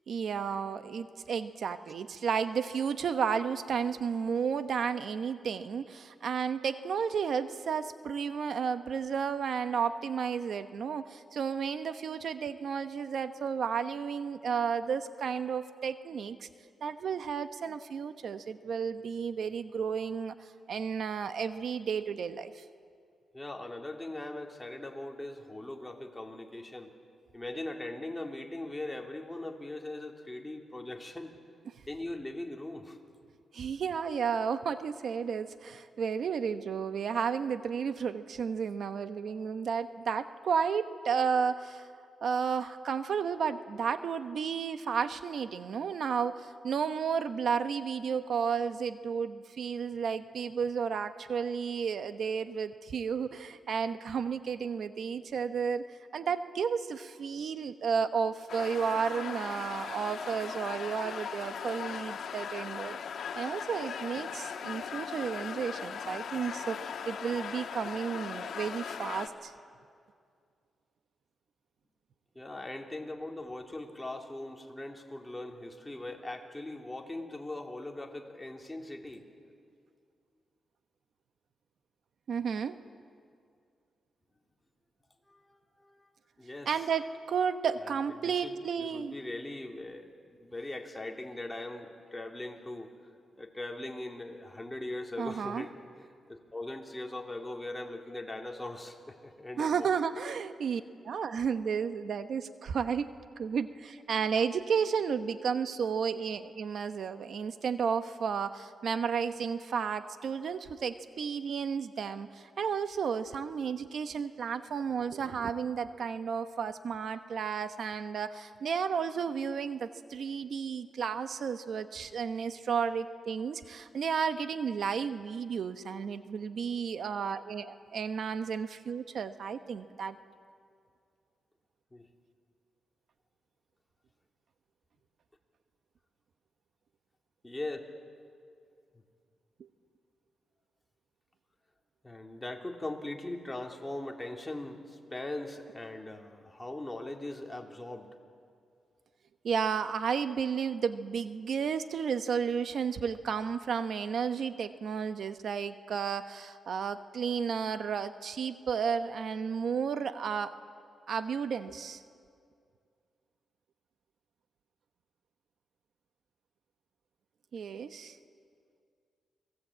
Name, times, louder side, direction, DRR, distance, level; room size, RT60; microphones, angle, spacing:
voice 1, 0.1-16.5 16.8-22.6 33.5-41.9 42.2-55.8 56.1-63.0 63.3-69.5 82.3-82.8 86.7-89.1 95.2-95.7 99.6-103.1 103.4-130.2 139.6-139.7 149.4-160.5 161.1-162.0 167.5-168.2, right 6 dB, 70° right, 10 dB, 1.0 m, -32 dB
voice 2, 23.3-26.9 27.3-31.4 31.9-33.0 72.3-79.3 85.3-86.1 86.4-86.8 87.8-92.9 93.4-95.8 96.3-100.1 131.9-132.1 137.4-137.9 142.0-148.1, left 2 dB, 15° left, 2 dB, 3.1 m, -40 dB
sound 1, 58.5-69.3, left 7 dB, 75° left, 1.7 m, -39 dB
29.0 x 21.0 x 8.6 m, 2.3 s
cardioid pair, 90°, 0 cm